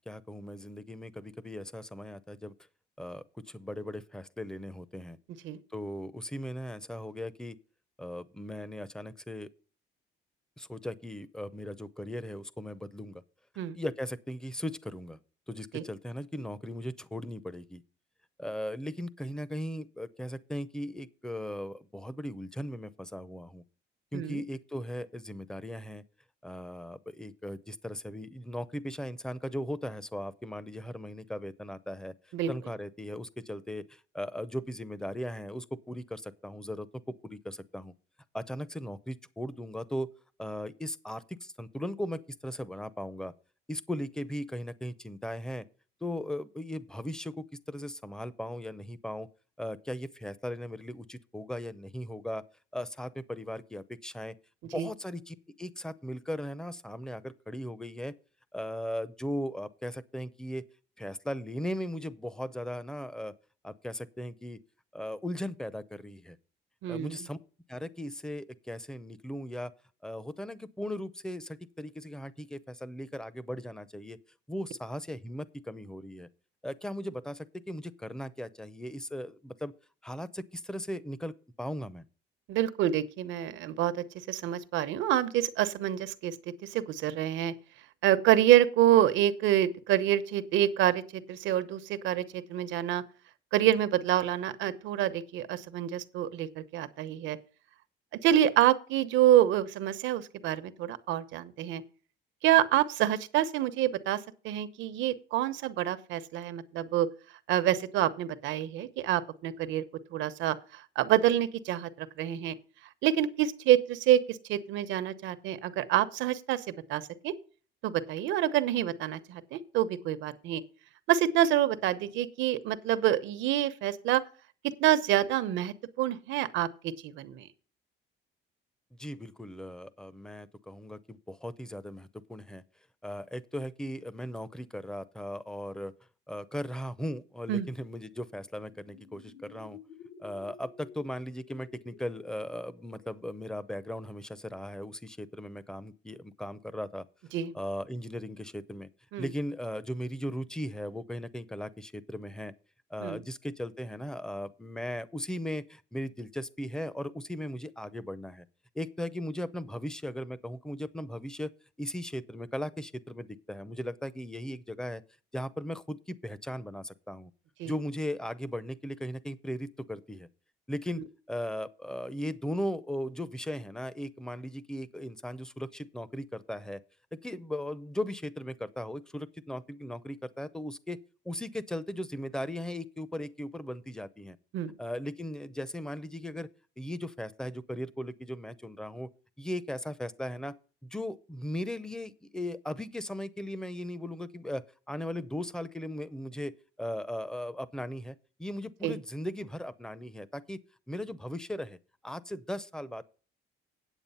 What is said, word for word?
क्या कहूँ मैं ज़िंदगी में कभी-कभी ऐसा समय आता है जब अ, कुछ बड़े-बड़े फ़ैसले लेने होते हैं। जी। तो उसी में ना ऐसा हो गया कि अ, मैंने अचानक से सोचा कि अ, मेरा जो करियर है उसको मैं बदलूँगा हुँ, या कह सकते हैं कि स्विच करूँगा। तो जिसके जी। चलते है ना कि नौकरी मुझे छोड़नी पड़ेगी। अ, लेकिन कहीं न कहीं अ, कह सकते हैं कि एक अ, बहुत बड़ी उलझन में मैं फँसा हुआ हूँ। क्योंकि हुँ, एक तो है ज़िम्मेदारियाँ हैं अ, ब एक जिस तरह से अभी नौकरी-पेशा इंसान का जो होता है स्वभाव कि मान लीजिए हर महीने का वेतन आता है, बिल्कुल। तनख्वाह रहती है, उसके चलते अ अ, जो भी ज़िम्मेदारियाँ हैं उसको पूरी कर सकता हूँ, ज़रूरतों को पूरी कर सकता हूँ। अचानक से नौकरी छोड़ दूँगा तो अ, इस आर्थिक संतुलन को मैं किस तरह से बना पाऊँगा? इसको लेके भी कहीं न कहीं चिंताएँ हैं। तो अ, ये भविष्य को किस तरह से सँभाल पाऊँ या नहीं पाऊँ? अ, क्या ये फैसला लेना मेरे लिए उचित होगा या नहीं होगा? अ, साथ में परिवार की अपेक्षाएँ, जी। बहुत सारी चीज़ें एक साथ मिलकर है ना सामने आकर खड़ी हो गई है। अ, जो आप कह सकते हैं कि ये फैसला लेने में मुझे बहुत ज़्यादा ना अ, आप कह सकते हैं कि अ, उलझन पैदा कर रही है। अ, मुझे हुँ, समझ नहीं आ रहा कि इससे कैसे निकलूँ या अ, होता है ना कि पूर्ण रूप से सटीक तरीके से कि हाँ ठीक है, फैसला लेकर आगे बढ़ जाना चाहिए, वो साहस या हिम्मत की कमी हो रही है। अ, क्या मुझे बता सकते हैं कि मुझे करना क्या चाहिए? इस अ, मतलब हालात से किस तरह से निकल पाऊँगा मैं? बिल्कुल देखिए मैं बहुत अच्छे से समझ पा रही हूँ आप जिस असमंजस की स्थिति से गुज़र रहे हैं। अ, करियर को एक करियर क्षेत्र एक कार्य क्षेत्र से और दूसरे कार्य क्षेत्र में जाना, करियर में बदलाव लाना अ, थोड़ा देखिए असमंजस तो लेकर के आता ही है। चलिए आपकी जो अ, समस्या है उसके बारे में थोड़ा और जानते हैं। क्या आप सहजता से मुझे ये बता सकते हैं कि ये कौन-सा बड़ा फ़ैसला है? मतलब अ, वैसे तो आपने बताया ही है कि आप अपने करियर को थोड़ा-सा अ, बदलने की चाहत रख रहे हैं। लेकिन किस क्षेत्र से किस क्षेत्र में जाना चाहते हैं? अगर आप सहजता से बता सकें, तो बताइए और अगर नहीं बताना चाहते हैं, तो भी कोई बात नहीं। बस इतना ज़रूर बता दीजिए कि मतलब ये फ़ैसला कितना ज़्यादा महत्वपूर्ण है आपके जीवन में? जी, बिल्कुल अ अ, मैं तो कहूँगा कि बहुत ही ज़्यादा महत्वपूर्ण है। अ, एक तो है कि मैं नौकरी कर रहा था और अ, कर रहा हूँ और हुँ। लेकिन मुझे जो फ़ैसला मैं करने की कोशिश कर रहा हूँ अ, अब तक तो मान लीजिए कि मैं टेक्निकल अ अ, मतलब मेरा बैकग्राउंड हमेशा से रहा है, उसी क्षेत्र में मैं काम किए काम कर रहा था जी। अ, इंजीनियरिंग के क्षेत्र में। हुँ, लेकिन अ, जो मेरी जो रुचि है, वो कहीं न कहीं कला के क्षेत्र में है अ, हुँ। जिसके चलते है ना अ, मैं उसी में मेरी दिलचस्पी है और उसी में मुझे आगे बढ़ना है। एक तो है कि मुझे अपना भविष्य अगर मैं कहूँ कि मुझे अपना भविष्य इसी क्षेत्र में, कला के क्षेत्र में दिखता है। मुझे लगता है कि यही एक जगह है, जहाँ पर मैं खुद की पहचान बना सकता हूँ, जी। जो मुझे आगे बढ़ने के लिए कहीं न कहीं प्रेरित तो करती है। लेकिन हुँ, अ अ, ये दोनों अ, जो विषय हैं ना, एक मान लीजिए कि एक इंसान जो सुरक्षित नौकरी करता है, कि ब जो भी क्षेत्र में करता हो, एक सुरक्षित नौकरी नौकरी करता है, तो उसके उसी के चलते जो ज़िम्मेदारियाँ हैं, एक के ऊपर एक के ऊपर बनती जाती हैं। हुँ। अ, लेकिन जैसे मान लीजिए कि अगर ये जो फ़ैसला है, जो करियर को लेके जो मैं चुन रहा हूँ, ये एक ऐसा फ़ैसला है ना, जो मेरे लिए ए अभी के समय के लिए मैं ये नहीं बोलूँगा कि अ, आने वाले दो साल के लिए मैं मुझे अ अ अ, अपनानी है। ये मुझे पूरे जी। ज़िंदगी भर अपनानी है, ताकि मेरा जो भविष्य रहे, आज से दस साल बाद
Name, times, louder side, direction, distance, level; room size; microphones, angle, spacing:
voice 1, 0.1-2.5 3.0-5.2 5.7-7.6 8.0-9.5 10.6-13.2 13.7-15.2 15.5-17.8 18.4-23.6 24.1-26.0 26.4-32.1 32.5-37.9 38.3-40.1 40.4-43.3 43.7-45.7 46.0-49.3 49.6-52.4 52.7-54.3 54.7-58.1 58.5-60.6 61.0-63.3 63.6-64.6 64.9-66.4 66.9-67.4 67.7-69.7 70.0-74.2 74.5-76.3 76.6-79.7 80.0-82.0 129.0-132.6 133.0-135.9 136.3-139.8 140.2-147.0 147.5-148.9 149.2-152.5 152.9-158.5 158.7-161.5 161.8-165.0 165.3-167.3 167.6-170.3 170.7-171.0 171.3-176.8 177.2-181.0 181.2-184.4 184.8-186.5 186.8-189.1 189.4-190.5 190.8-196.5 196.8-200.6 200.9-201.8 202.0-203.0, equal, 5° left, 0.6 m, -38 dB
voice 2, 24.1-24.4 32.3-32.5 54.7-54.9 66.8-67.3 82.5-86.3 86.6-87.5 88.0-93.0 93.5-97.4 98.2-101.8 102.4-107.1 107.5-109.8 110.1-112.6 113.0-117.3 117.8-120.6 121.1-124.2 124.8-127.5 137.5-137.7 147.3-147.5 149.1-149.3 153.0-153.2 167.6-167.7 184.5-184.7 198.8-199.0, right 12 dB, 80° right, 0.9 m, -27 dB
sound 1, 138.7-144.1, left 6 dB, 85° left, 3.5 m, -52 dB
9.0 x 7.8 x 5.6 m
cardioid pair, 130°, 19 cm